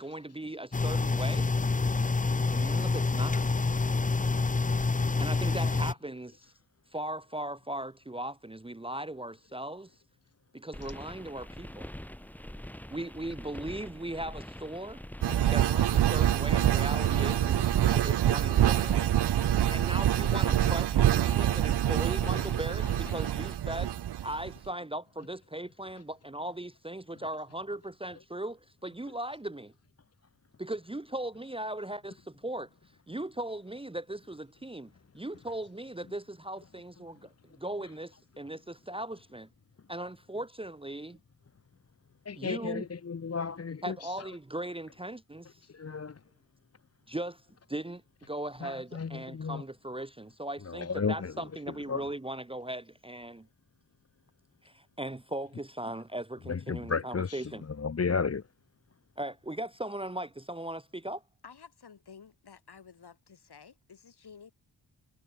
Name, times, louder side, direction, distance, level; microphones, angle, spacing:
voice 1, 0.0-1.5 2.5-3.5 5.2-6.5 6.9-9.9 10.5-11.9 12.9-15.0 15.5-19.1 19.7-23.9 24.2-29.7 30.6-32.7 33.1-39.5 39.9-41.2 42.3-42.9 43.8-45.6 47.1-47.4 47.7-53.5 54.6-57.6 59.2-61.2, right 1 dB, 15° right, 1.1 m, -38 dB
sound 1, 0.7-5.9, left 3 dB, 20° left, 0.8 m, -27 dB
sound 2, 10.7-23.5, left 1 dB, 5° left, 1.7 m, -44 dB
sound 3, 15.2-24.5, right 11 dB, 70° right, 0.6 m, -26 dB
voice 2, 42.2-44.1 45.6-46.2 48.6-49.6 50.7-51.4 51.9-52.0 56.5-58.4, left 5 dB, 35° left, 1.1 m, -33 dB
voice 3, 61.4-64.5, left 6 dB, 70° left, 7.1 m, -52 dB
wide cardioid pair, 170°, 41 cm